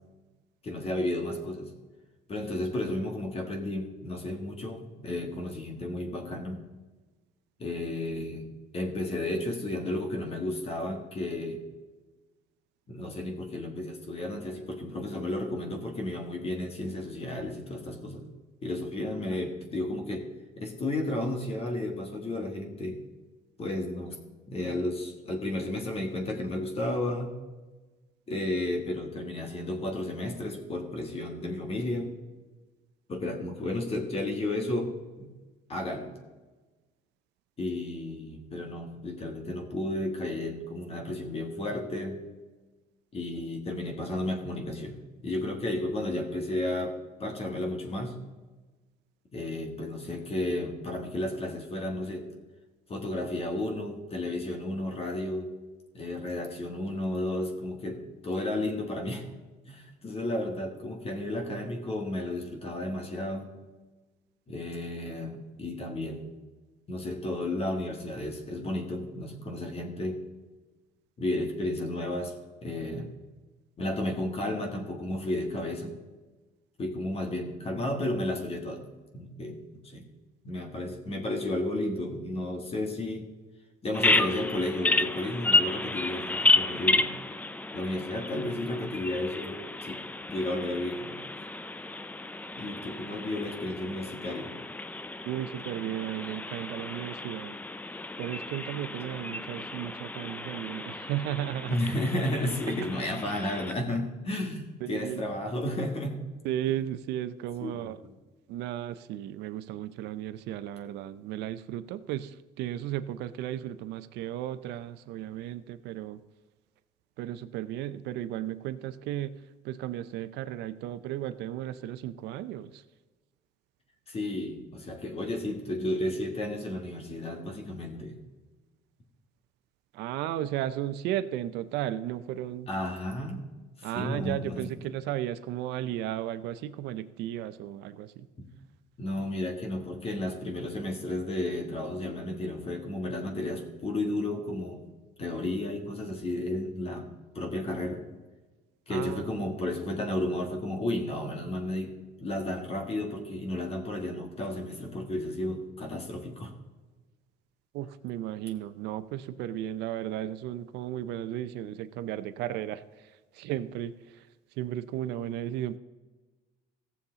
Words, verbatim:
que no se ha vivido más cosas. Pero entonces por eso mismo como que aprendí, no sé, mucho, eh, conocí gente muy bacana. Eh, empecé de hecho estudiando algo que no me gustaba, que no sé ni por qué lo empecé a estudiar, no sé si porque un profesor me lo recomendó porque me iba muy bien en ciencias sociales y todas estas cosas. Filosofía me dijo como que estudia trabajo social y de paso ayuda a la gente. Pues no, eh, a los- al primer semestre me di cuenta que no me gustaba, eh, pero terminé haciendo cuatro semestres por presión de mi familia, porque era como que bueno, usted ya eligió eso, hágalo. Y, pero no, literalmente no pude, caí en como una depresión bien fuerte y terminé pasándome a comunicación. Y yo creo que ahí fue cuando ya empecé a parchármela mucho más. Eh, pues no sé, que para mí que las clases fueran, no sé, fotografía uno, televisión uno, radio, eh, redacción uno, dos, como que todo era lindo para mí. Entonces la verdad, como que a nivel académico me lo disfrutaba demasiado. Eh, y también, no sé, toda la universidad es, es bonito, no sé, conocer gente, vivir experiencias nuevas. eh, Me la tomé con calma, tampoco me fui de cabeza. Fui como más bien calmado, pero me las oye todas. Eh, sí, me, aparec- me pareció algo lindo. No sé si, digamos, a diferencia del colegio, el colegio no lo repetiría, siento que fue horrible. La universidad tal vez sí repetiría eso, si pudiera volver a vivirlo. ¿Y tú cómo has vivido la experiencia universitaria? Uy, súper bien, a mí me encanta la universidad. Pero es que tampoco me da muchas, mucha afán de salirme. Sí, no hay afán, la verdad. Tienes Sí, trabajo. sí, sí, sí, es como, Sí. nada, sí, me gusta mucho la universidad, la verdad. Me la disfruto, pues tiene sus épocas que la disfruto más que otras, obviamente, pero, pero súper bien. Pero igual me cuentas que pues cambiaste de carrera y todo, pero igual te demoraste los cinco años. Sí, o sea que, oye, sí, pues yo duré siete años en la universidad, básicamente. Ah, o sea, son siete en total, no fueron. Ajá, sí, Ah, ya, no, yo pensé que las habías como validado o algo así, como electivas o algo así. no, mira que no, porque en los primeros semestres de trabajo social me metieron, fue como ver las materias puro y duro, como teoría y cosas así de la propia carrera, que de hecho fue Ah, como, por eso fue tan abrumador, fue como, uy, no, menos mal me di- las dan rápido porque, y no las dan por allá en octavo semestre porque hubiese sido catastrófico. uf, me imagino. No, pues súper bien, la verdad, esas son como muy buenas decisiones el cambiar de carrera. Siempre, siempre es como una buena decisión.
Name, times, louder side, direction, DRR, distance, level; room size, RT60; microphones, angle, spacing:
voice 1, 0.6-1.7 2.3-6.7 7.6-11.6 12.9-18.3 18.6-20.3 20.6-23.0 23.6-24.2 24.5-27.4 28.3-32.1 33.1-35.3 35.7-36.1 37.6-42.2 43.1-45.0 45.2-48.2 49.3-52.3 52.9-55.5 55.9-59.3 59.7-63.5 64.5-66.3 66.9-70.2 71.2-72.3 72.6-73.1 73.8-76.0 76.8-78.8 79.1-79.6 79.8-80.1 80.4-83.3 83.8-87.1 87.7-90.0 90.3-91.2 92.6-94.5 101.7-106.2 106.7-106.8 107.6-108.2 124.1-128.2 132.7-133.5 133.8-134.7 138.4-138.5 139.0-144.9 145.2-148.0 148.9-156.5, left 1 dB, 35° left, 3 dB, 1.8 m, -33 dB
Bird vocalization bird call bird song, 83.9-103.7, left 2 dB, 10° left, 0.4 m, -31 dB
voice 2, 95.3-97.5 98.2-101.8 104.8-105.2 106.4-108.0 108.5-116.2 117.2-119.3 119.6-122.8 129.9-132.7 133.8-138.3 148.9-149.3 157.7-164.2 164.6-165.8, right 12 dB, 85° right, 12 dB, 0.5 m, -34 dB
15.5 x 7.1 x 3.9 m, 1.2 s
cardioid pair, 110°, 17 cm